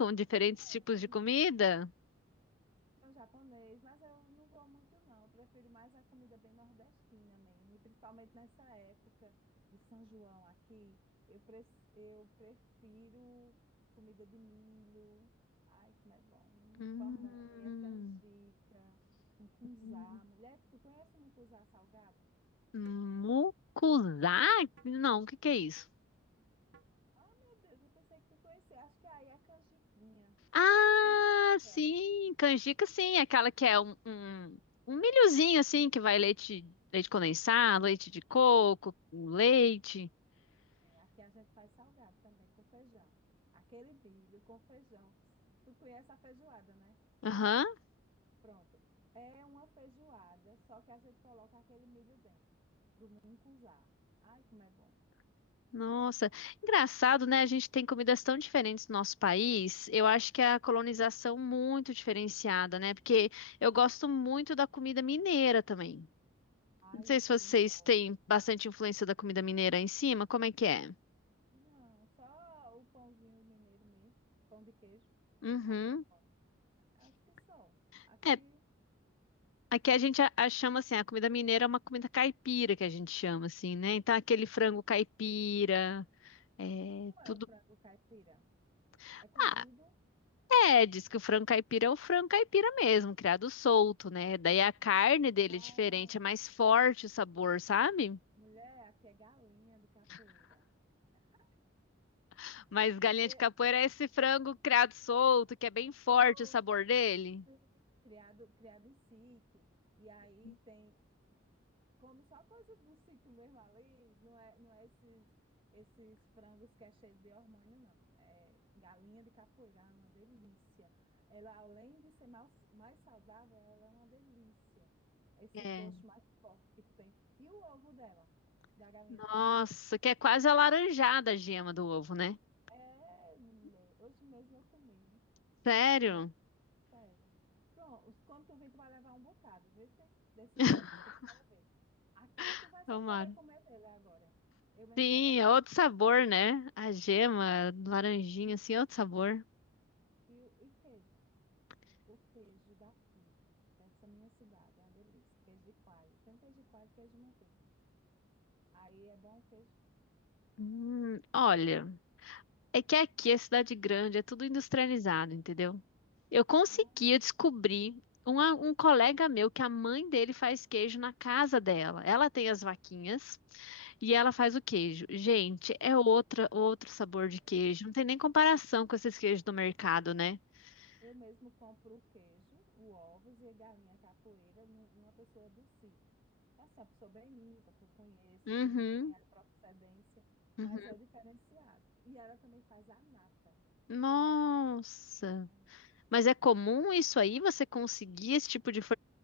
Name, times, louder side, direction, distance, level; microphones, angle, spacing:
voice 1, 0.0-1.9 16.8-17.2 17.6-18.2 19.9-20.0 22.7-23.5 23.8-25.8 30.5-34.6 34.9-40.1 47.2-47.7 55.7-66.1 67.1-70.9 75.4-76.0 78.2-78.4 79.7-86.0 86.6-87.1 89.0-89.6 90.5-98.2 100.1-100.2 102.4-106.3 106.7-107.4 125.6-125.9 129.3-132.4 135.7-136.3 140.6-140.8 142.4-142.6 142.9-143.3 145.0-149.4 160.6-162.4 162.7-165.8 166.3-168.0 168.3-180.4 188.5-189.1 190.6-190.8 193.9-195.5 196.1-198.9, left 7 dB, 85° left, 0.4 m, -30 dB
voice 2, 0.6-1.2 3.0-9.3 9.7-11.0 11.3-13.5 14.0-15.3 15.7-19.0 19.4-22.3 27.2-30.4 31.0-31.2 31.6-31.9 40.8-43.2 43.5-45.1 45.7-47.0 48.4-48.8 49.1-52.4 53.0-53.9 54.2-54.9 66.8-67.9 71.5-74.1 74.5-75.1 75.6-76.2 76.9-77.8 78.1-78.6 87.1-88.5 89.2-89.9 95.4-96.3 98.4-100.7 101.1-101.5 103.2-103.5 106.1-106.6 107.5-107.7 108.0-109.7 110.0-111.0 112.0-115.3 115.7-124.9 125.4-127.1 127.4-128.3 128.8-129.8 132.7-135.2 135.9-136.2 136.9-137.3 137.7-140.9 141.3-141.7 142.1-144.3 144.7-145.6 148.4-148.6 150.3-151.2 152.1-157.5 158.7-159.7 166.7-167.1 177.3-177.6 181.0-186.0 186.6-190.2 190.6-193.6 195.5-195.7, right 2 dB, 25° right, 2.0 m, -59 dB
sound 1, 22.8-23.1 23.8-24.0 24.8-25.0 25.8-25.9 26.7-26.9, right 6 dB, 70° right, 3.4 m, -63 dB
head